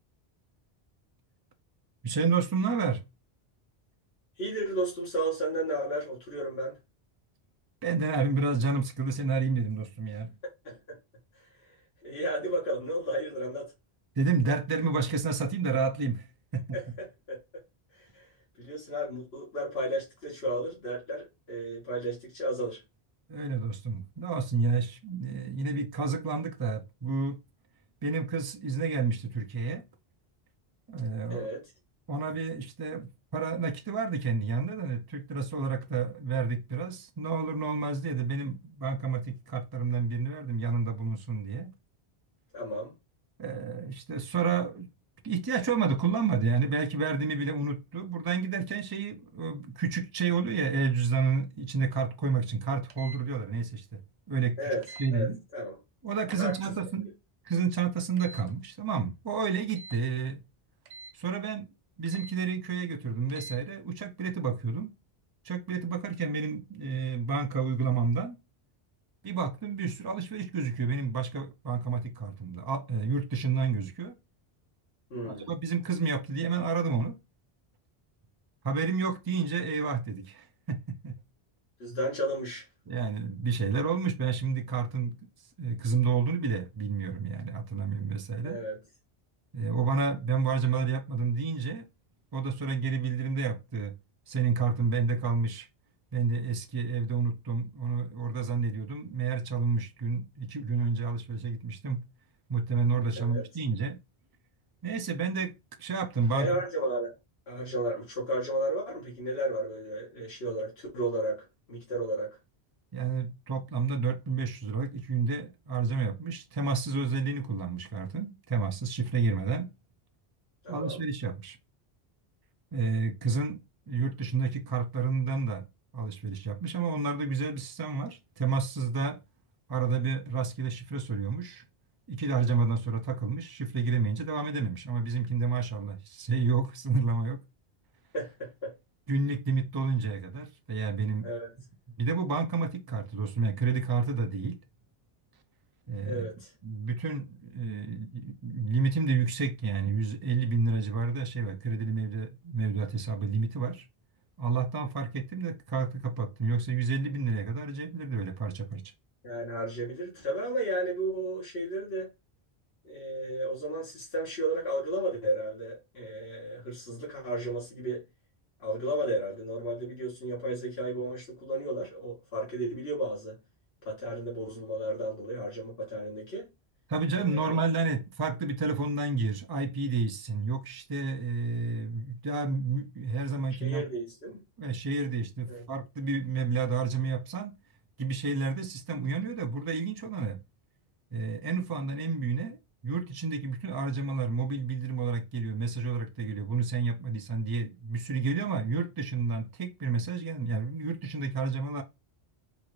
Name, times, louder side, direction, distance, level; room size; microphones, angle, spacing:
voice 1, 2.0-3.0 7.8-10.3 14.2-16.2 16.5-16.8 23.3-27.4 28.0-29.8 30.9-31.5 32.1-41.7 43.4-44.9 45.2-54.0 54.3-54.7 55.0-55.4 56.0-57.1 57.5-60.4 61.1-61.7 62.0-64.9 65.4-68.4 69.2-74.1 75.2-77.2 78.6-81.2 82.9-85.2 85.6-88.6 89.5-91.8 92.3-93.9 94.3-95.7 96.1-102.0 102.5-104.0 104.8-106.5 112.9-119.7 120.7-121.6 122.7-123.6 123.9-125.7 125.9-129.2 129.7-131.6 132.1-137.4 139.1-141.3 142.0-144.6 145.9-146.3 146.6-153.9 154.4-158.8 176.9-183.8 184.6-187.5 188.0-190.4 191.1-192.6 192.8-201.8, right 5 dB, 35° right, 0.4 m, -30 dB
voice 2, 4.4-6.8 10.6-11.0 11.3-11.7 12.0-13.7 16.7-17.6 17.9-18.3 18.6-22.8 31.3-31.6 42.5-42.9 54.6-54.8 55.1-55.7 56.4-56.7 75.1-75.5 81.8-82.7 88.4-88.8 103.1-103.4 106.3-107.1 107.5-112.4 120.6-121.0 138.1-138.7 141.2-141.5 146.0-146.5 159.2-162.1 162.8-168.0 168.6-173.4 173.8-176.5 177.2-177.6 183.6-184.4 185.5-185.6, right 1 dB, 70° left, 1.6 m, -33 dB
sound 1, 52.9-53.2 54.8-55.1 56.4-56.7 58.2-58.5 59.7-60.0 60.9-61.1 62.1-62.3 63.3-63.6, right 3 dB, 90° right, 0.8 m, -46 dB
4.0 x 2.5 x 3.1 m
omnidirectional pair, 1.1 m